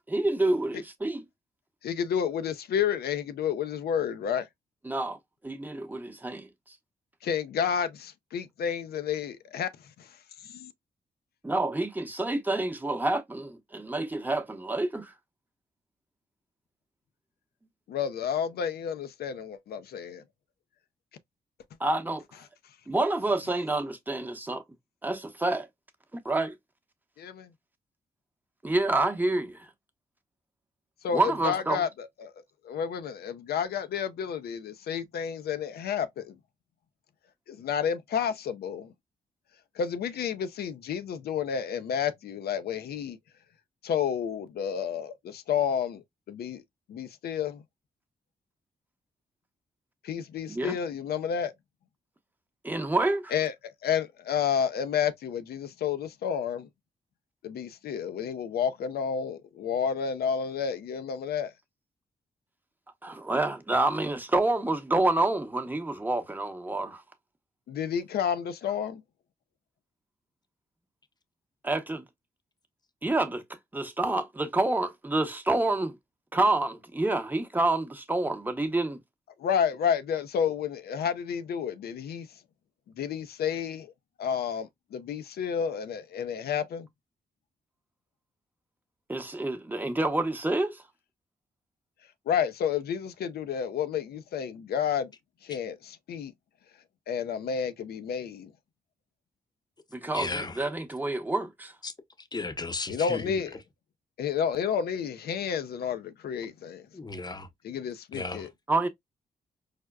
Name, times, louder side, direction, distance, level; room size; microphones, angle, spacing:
voice 1, 0.1-1.2 4.8-5.2 5.4-6.5 11.4-15.1 21.8-22.2 22.9-24.6 25.0-25.7 26.2-26.5 28.6-29.7 31.1-31.8 50.5-50.7 52.6-53.3 63.0-67.0 71.6-72.0 73.0-73.4 73.7-76.0 76.3-79.0 89.1-90.8 99.9-101.7 108.7-108.9, right 2 dB, 10° right, 0.8 m, -28 dB
voice 2, 1.8-4.5 7.2-9.7 10.0-10.1 10.4-10.7 17.9-20.2 27.2-27.5 31.0-32.3 32.6-36.4 37.5-38.9 39.8-43.2 43.8-46.6 46.9-47.6 50.0-51.5 53.3-56.7 57.4-61.5 67.7-69.0 79.4-82.3 83.0-83.9 84.2-86.9 92.3-95.1 95.4-96.3 97.1-98.5 102.9-103.6 104.2-106.8 107.6-108.5, left 7 dB, 75° left, 0.5 m, -30 dB
voice 3, 100.1-100.6 101.8-101.9 102.3-103.4 106.9-107.5 108.1-108.5, left 3 dB, 25° left, 0.7 m, -35 dB
4.9 x 2.1 x 2.2 m
supercardioid pair, 55°, 17 cm